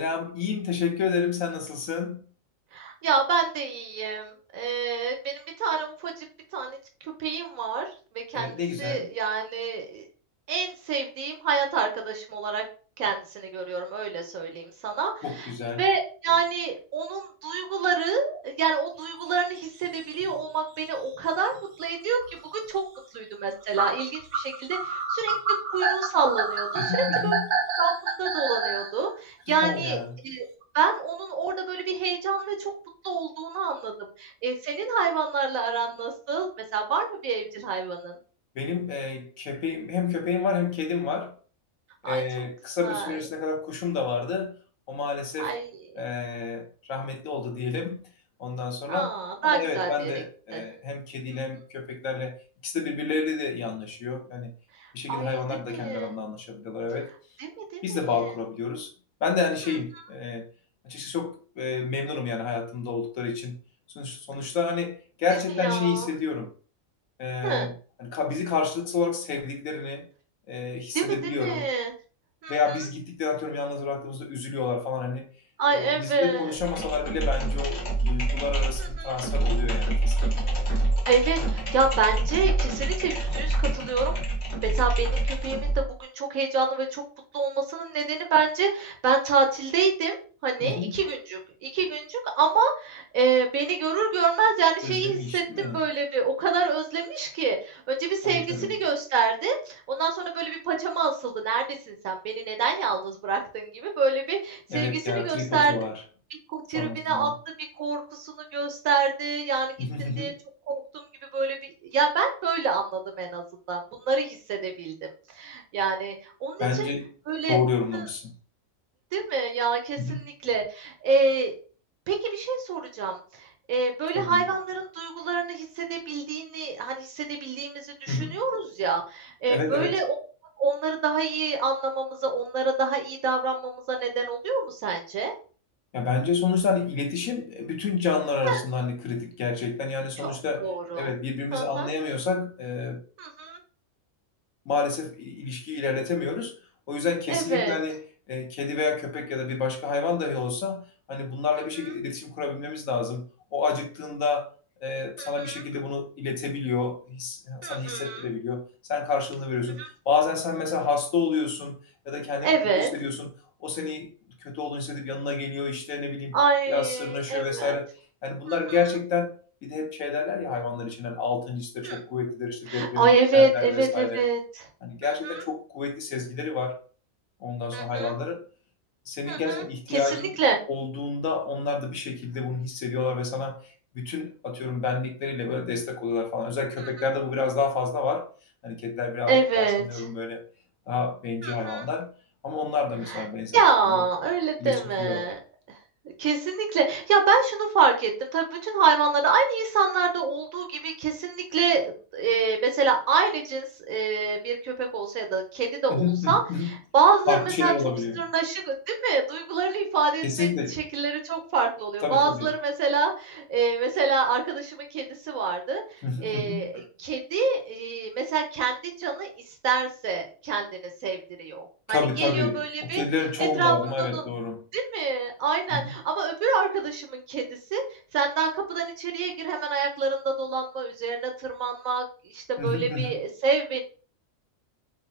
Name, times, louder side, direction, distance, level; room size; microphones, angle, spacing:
voice 1, 0.0-2.2 8.3-9.1 15.2-15.8 26.8-27.5 29.5-30.1 38.6-41.4 42.0-44.6 44.9-45.5 46.0-48.0 48.4-52.4 52.6-54.5 54.9-57.1 57.8-58.9 59.2-60.4 60.8-63.6 63.9-66.5 67.2-67.7 68.0-70.1 70.5-71.7 72.5-75.3 75.7-80.6 90.6-91.0 94.8-95.8 98.2-98.7 104.7-106.0 106.7-107.3 109.8-110.3 116.6-117.1 117.5-118.3 120.0-120.2 124.1-124.4 128.1-128.4 129.5-129.9 135.9-140.7 140.9-143.0 144.7-146.5 146.9-148.0 148.3-153.3 153.5-154.5 154.8-161.7 162.1-162.5 162.8-163.3 163.6-164.1 164.4-166.4 166.7-167.9 168.2-174.2 174.8-176.8 177.4-178.4 179.1-180.3 180.7-183.6 183.9-188.3 188.6-190.4 190.9-192.1 192.4-193.6 193.9-194.0 194.6-195.3 205.9-206.7 207.3-208.2 210.2-210.8 212.0-212.5 216.0-216.7 221.9-224.6 225.7-225.9 232.6-233.2, left 5 dB, 80° left, 1.1 m, -29 dB
voice 2, 2.7-6.2 6.5-6.8 7.0-7.9 8.1-10.0 10.5-12.6 13.0-15.5 15.8-22.2 22.5-22.8 23.1-25.4 25.7-26.8 27.2-27.3 27.8-30.4 30.7-32.7 33.0-33.9 34.2-38.2 42.0-42.2 42.8-43.2 45.4-46.0 48.9-50.1 50.5-50.6 55.1-55.4 55.7-56.1 57.4-58.3 65.6-66.1 67.4-67.7 70.9-71.9 72.4-72.5 75.6-76.5 78.8-79.1 80.7-80.8 81.1-84.2 84.6-87.0 87.3-90.2 90.4-105.7 106.5-107.3 107.8-109.7 110.2-110.3 110.7-111.1 111.3-111.6 111.9-114.9 115.3-116.9 117.3-117.6 117.9-118.0 119.1-121.5 122.1-130.1 130.6-135.3 138.4-138.6 140.2-140.3 140.6-141.1 141.5-141.9 143.2-143.6 147.3-147.8 155.2-155.6 157.6-158.2 159.8-159.9 162.4-162.9 166.3-167.8 168.5-168.8 171.8-172.0 172.7-174.7 175.0-175.4 177.7-178.1 179.3-179.6 179.9-180.6 186.8-186.9 189.3-190.0 191.4-191.8 193.1-193.2 193.5-195.4 196.0-207.7 208.1-215.8 216.2-219.3 219.6-220.7 221.0-223.0 223.4-223.7 224.1-224.2 224.7-232.1 232.3-233.8, right 5 dB, 80° right, 1.2 m, -26 dB
sound 1, 19.8-19.9 20.2-20.4 21.2-21.3 21.5-21.6 22.2-22.4 23.0-23.1 23.8-28.9, right 5 dB, 65° right, 0.8 m, -28 dB
sound 2, 76.6-85.9, right 2 dB, 55° left, 1.2 m, -26 dB
3.1 x 2.0 x 4.1 m
omnidirectional pair, 1.4 m